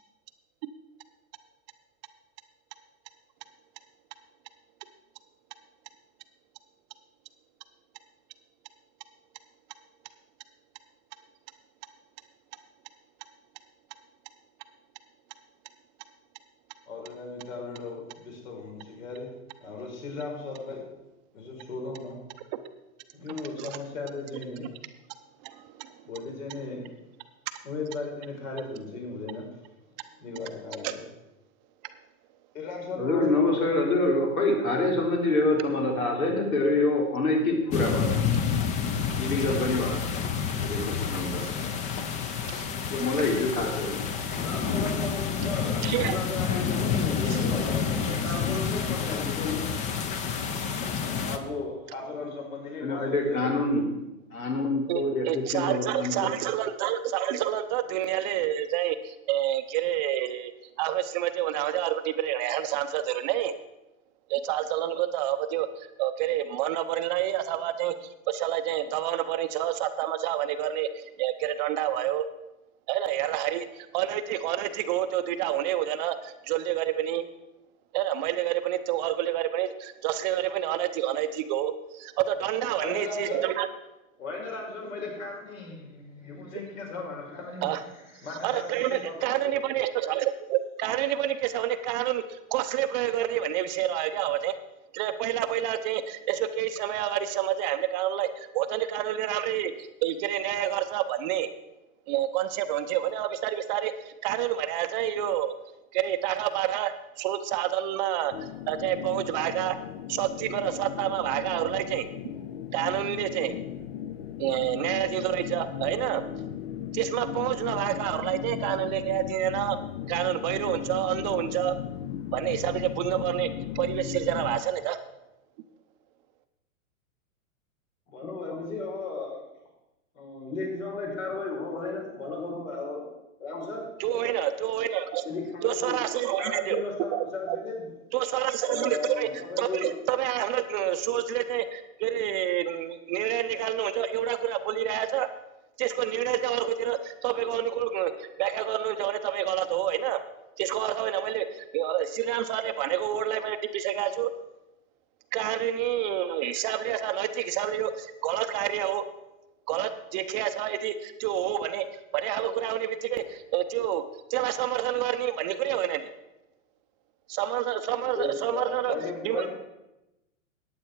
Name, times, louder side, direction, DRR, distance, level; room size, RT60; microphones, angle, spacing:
voice 1, 16.9-19.3 19.6-20.8 21.3-22.2 23.2-24.7 26.1-26.9 27.6-29.5 30.2-31.0 32.5-33.7 44.4-49.6 51.2-53.5 82.8-83.4 84.2-87.7 88.2-89.5 128.1-129.4 130.1-133.1 133.4-133.8 135.2-136.0 136.4-137.9 138.6-139.9 168.1-169.5, left 3 dB, 70° left, 0 dB, 5.2 m, -36 dB
voice 2, 23.4-23.8 25.4-25.9 30.8-30.9 41.4-41.5 42.5-42.7 45.8-46.2 47.3-47.4 54.9-60.5 60.8-63.5 64.3-72.3 72.9-77.3 77.9-83.7 87.6-87.8 88.4-94.5 94.9-101.5 102.1-105.5 105.9-108.3 108.7-109.8 110.1-112.1 112.7-113.6 114.4-116.2 116.9-119.8 120.1-121.7 122.3-123.5 123.7-125.0 134.0-135.2 135.6-136.8 137.1-137.6 138.1-139.3 139.6-145.3 145.8-150.2 150.6-154.3 155.3-159.1 159.7-161.9 162.1-164.0 164.3-166.1 167.3-169.0 169.2-169.5, right 12 dB, 30° right, 10 dB, 0.7 m, -28 dB
voice 3, 33.0-38.1 39.2-40.0 40.6-41.7 42.9-44.0 52.8-53.8 54.3-56.3, left 2 dB, 90° left, 1 dB, 3.5 m, -26 dB
sound 1, 37.7-51.4, left 6 dB, 15° left, 0.6 m, -29 dB
sound 2, 108.3-124.6, left 10 dB, 45° left, 0.8 m, -37 dB
14.5 x 9.7 x 4.6 m, 0.93 s
hypercardioid pair, 135°, 41 cm